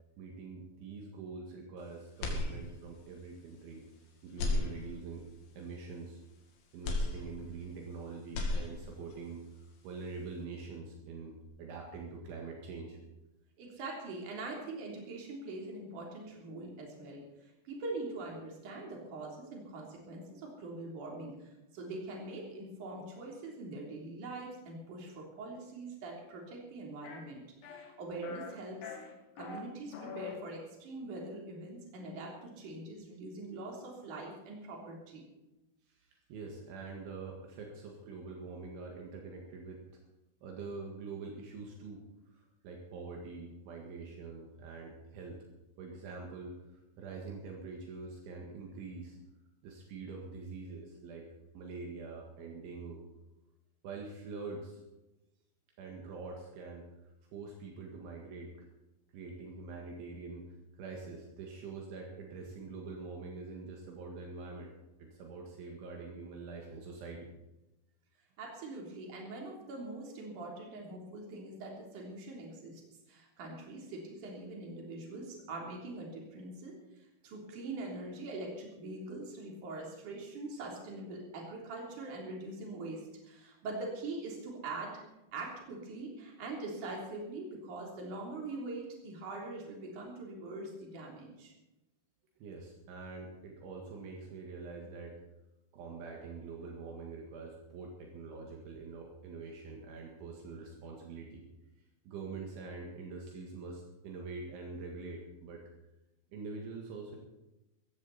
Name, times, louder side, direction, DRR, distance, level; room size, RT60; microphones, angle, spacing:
voice 1, 0.2-5.3 5.6-6.2 6.7-9.4 9.8-13.0 35.9-39.8 40.4-42.0 42.3-45.4 45.8-46.6 47.0-49.2 49.6-51.3 51.5-53.0 53.8-54.8 55.8-56.9 57.3-58.5 59.1-60.5 60.7-64.7 65.0-67.3 92.4-95.2 95.7-101.4 102.1-105.6 106.3-107.2, right 4 dB, 70° right, 0 dB, 4.2 m, -45 dB
sound 1, 2.2-3.1 3.5-3.6 4.3-5.3 6.8-7.9 8.2-9.2, left 2 dB, 90° left, 5.1 m, -35 dB
voice 2, 13.6-28.9 29.4-35.2 68.4-72.8 73.1-76.8 77.2-85.0 85.3-91.5, right 2 dB, 45° right, -1 dB, 4.6 m, -43 dB
sound 2, 27.0-27.2 27.6-27.9 28.2-28.5 28.8-29.6 29.9-30.3, left 7 dB, 60° left, 3.7 m, -44 dB
18.0 x 14.5 x 4.2 m, 0.98 s
omnidirectional pair, 5.7 m